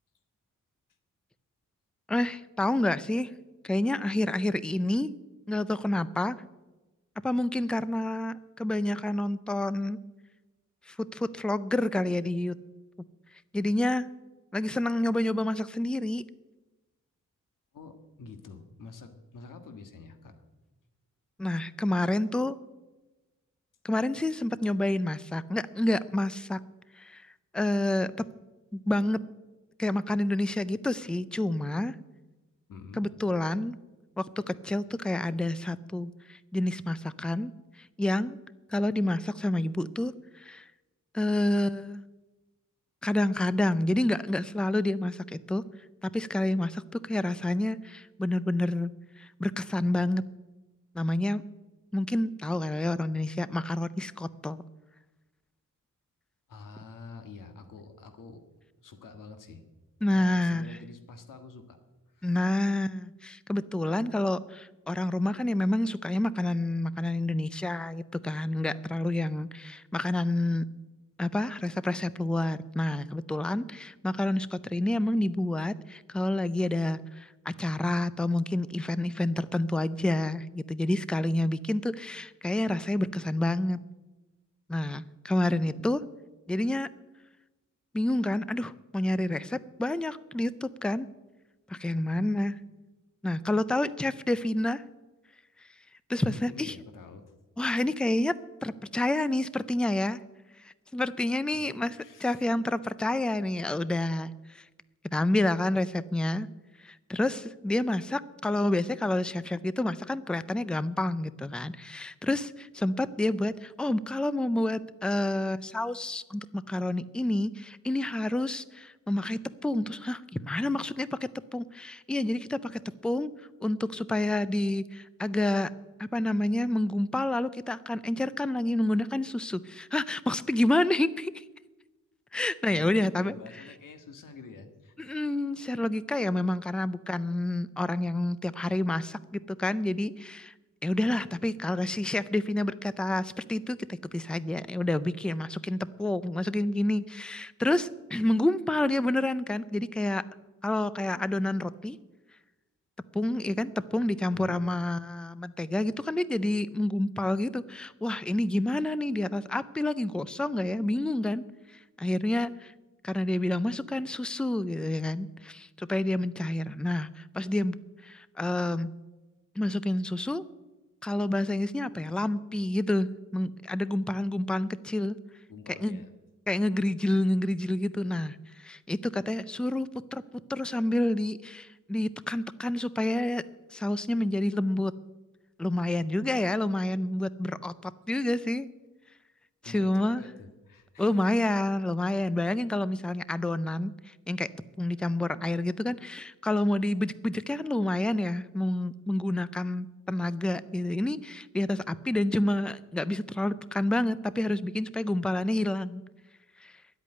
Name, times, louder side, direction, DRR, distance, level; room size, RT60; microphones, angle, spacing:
voice 1, 2.1-3.3 3.6-5.1 5.5-6.4 7.2-10.0 10.9-12.6 13.5-14.1 14.5-16.3 21.4-22.6 23.8-26.6 27.0-27.2 27.5-28.1 28.7-29.2 29.8-32.0 33.0-33.7 34.2-37.5 38.0-38.4 38.7-40.6 41.1-42.0 43.0-45.6 46.0-48.9 49.2-50.2 50.9-51.4 51.9-54.6 60.0-60.7 62.2-70.7 71.2-83.8 84.7-86.0 86.5-86.9 87.9-91.1 91.7-92.6 93.2-94.8 96.1-96.8 97.6-98.3 98.6-100.2 100.6-104.6 105.1-106.5 106.8-122.6 123.0-123.3 123.6-125.7 126.0-131.4 132.3-133.3 135.0-140.5 140.8-150.2 150.6-152.0 153.1-161.4 161.7-162.7 163.0-168.9 169.6-170.4 171.0-175.2 175.8-176.0 176.5-180.2 180.5-183.4 183.7-184.9 185.6-188.7 189.6-190.2 191.0-194.5 194.8-206.0 206.6-206.7, left 1 dB, 5° left, 16 dB, 0.3 m, -29 dB
voice 2, 17.7-20.4 32.7-33.0 56.5-58.4 58.8-59.6 60.1-61.8 62.1-62.4 92.1-92.3 96.2-97.3 101.5-102.4 132.7-135.1 154.3-154.6 175.5-176.1 189.6-191.3, left 4 dB, 80° left, 8 dB, 1.7 m, -47 dB
11.0 x 8.4 x 9.8 m, 1.1 s
wide cardioid pair, 180°, 32 cm